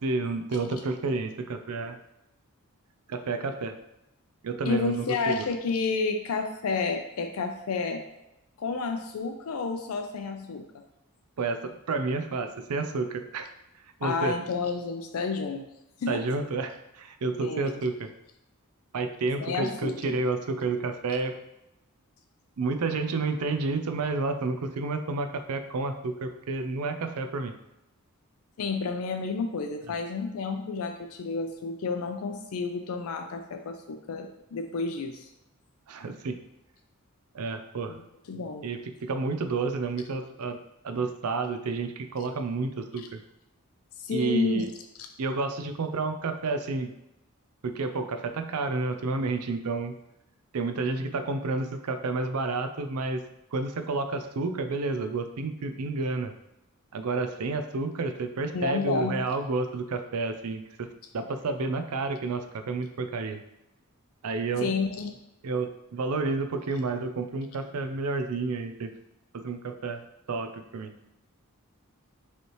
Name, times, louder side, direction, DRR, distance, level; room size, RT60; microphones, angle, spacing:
voice 1, 0.0-2.0 3.1-3.8 4.4-5.5 11.4-13.5 14.0-14.4 16.1-18.1 18.9-21.4 22.6-27.5 29.9-30.0 35.9-36.4 37.3-38.0 38.6-40.6 40.8-43.2 44.1-44.7 45.2-46.9 47.6-49.9 50.5-53.2 53.5-56.3 56.9-60.9 61.1-63.4 64.2-64.7 65.4-68.9 69.3-70.0 70.3-70.9, right 3 dB, 85° right, 7 dB, 0.5 m, -30 dB
voice 2, 4.7-8.0 8.6-10.6 14.0-15.7 16.0-16.2 17.4-17.8 19.4-20.1 28.6-35.3 37.9-38.0 38.3-38.7 43.0-43.1 44.0-44.7 58.5-59.2 64.6-65.1, left 4 dB, 70° left, 5 dB, 0.4 m, -30 dB
5.3 x 3.3 x 3.0 m, 0.88 s
head